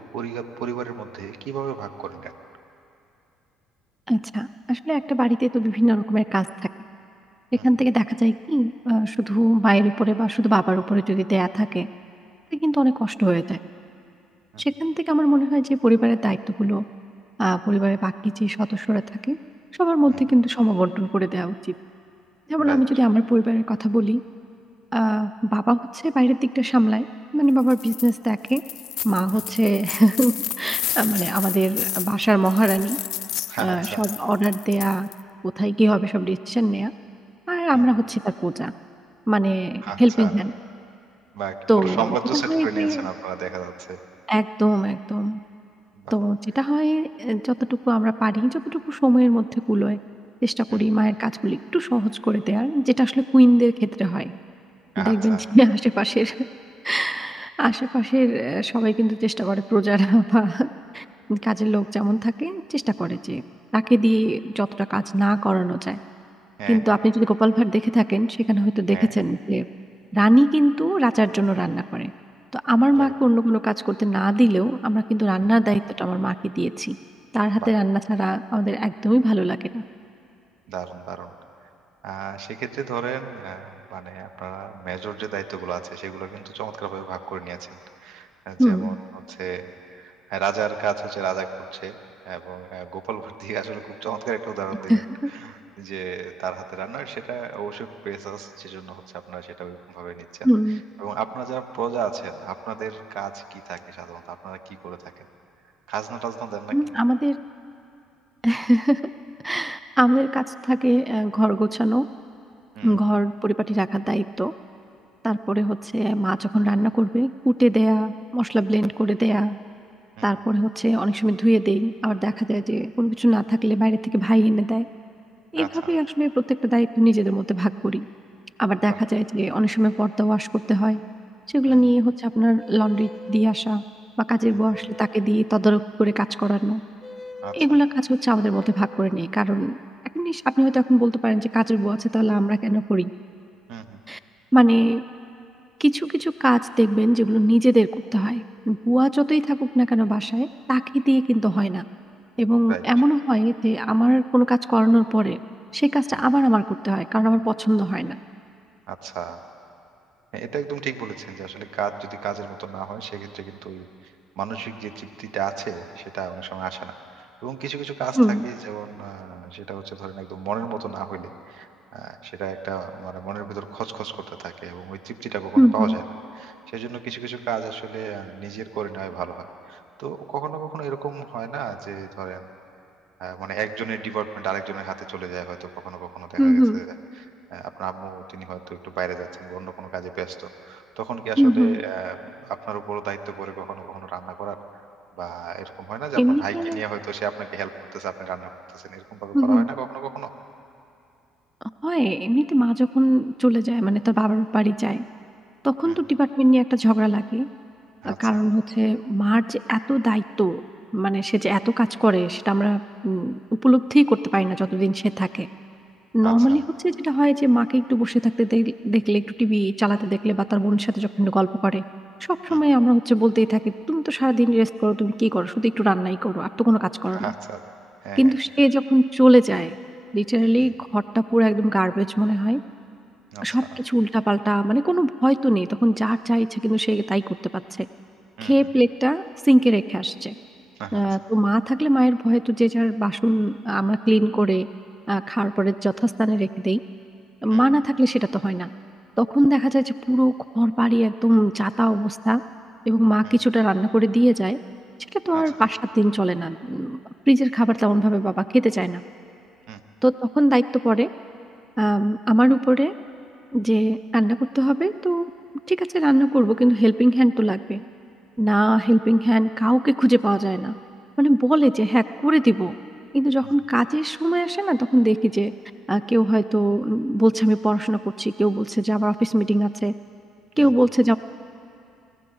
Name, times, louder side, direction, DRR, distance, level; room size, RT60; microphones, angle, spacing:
voice 1, 0.0-2.3 7.6-7.7 14.5-14.6 20.1-20.3 22.6-22.8 29.3-29.4 33.5-34.0 37.7-37.8 39.8-40.3 41.3-44.0 45.9-46.2 50.7-50.9 54.9-55.4 66.6-66.8 68.9-69.2 72.9-73.1 75.4-75.5 77.6-77.7 80.7-81.3 82.0-89.0 89.3-92.0 92.2-99.0 99.3-100.5 101.0-105.2 105.9-106.8 112.7-113.1 120.2-120.3 125.6-125.9 128.8-129.0 131.7-131.9 134.5-134.7 137.4-137.7 143.7-144.0 152.7-152.8 156.1-156.3 158.9-159.4 160.3-176.0 176.3-182.5 183.2-186.9 187.2-194.6 195.2-200.3 205.8-206.0 208.0-208.2 216.2-216.6 222.5-222.6 227.1-227.6 228.0-228.3 230.6-230.7 233.3-233.6 238.4-238.7 240.8-241.0 247.5-247.6 253.2-253.3 255.3-255.5 259.7-259.8 273.4-273.5 280.6-280.7, right 7 dB, 75° right, 10 dB, 0.8 m, -32 dB
voice 2, 4.1-6.5 7.6-11.9 12.5-13.6 14.6-16.8 17.4-19.4 19.8-21.7 22.5-24.2 24.9-27.1 27.3-28.6 29.0-33.0 33.6-35.1 35.6-36.9 37.5-38.7 39.3-40.5 41.7-42.0 42.3-43.1 44.3-45.4 46.1-47.6 47.9-50.0 50.4-54.3 55.0-56.4 56.8-60.7 60.9-63.4 63.7-66.0 66.7-69.6 70.1-72.1 72.5-77.0 77.3-79.8 88.6-89.0 94.9-95.3 100.4-100.8 106.7-107.4 108.4-109.0 109.4-112.1 112.8-114.5 115.2-119.6 120.2-124.9 125.5-128.1 128.6-131.0 131.5-133.8 134.2-136.8 137.5-139.8 140.2-143.1 144.1-144.2 144.5-145.0 145.8-151.8 152.4-155.4 155.7-158.2 168.2-168.4 175.6-175.9 186.4-186.8 191.4-191.8 196.2-196.8 199.3-199.7 201.8-205.0 205.6-207.5 208.0-210.6 210.9-215.5 216.1-221.8 222.4-227.3 228.2-229.8 230.1-232.6 233.4-237.2 237.8-237.9 238.4-240.3 240.9-244.7 245.1-246.8 247.4-248.7 249.2-252.4 252.9-254.6 255.1-257.0 257.3-259.0 260.0-261.1 261.8-262.9 263.5-265.3 265.7-267.8 268.4-270.8 271.2-272.7 273.1-275.5 275.9-279.9 280.6-281.2, right 1 dB, 15° right, 13 dB, 0.4 m, -20 dB
sound 1, 27.6-28.1 28.5-35.2, left 13 dB, 65° left, 0.3 m, -30 dB
sound 2, 132.6-133.5 134.7-135.3 137.0-137.7 138.5-139.1, left 3 dB, 15° left, 0.8 m, -40 dB
24.0 x 15.0 x 3.9 m, 2.6 s
supercardioid pair, 70°, 0 cm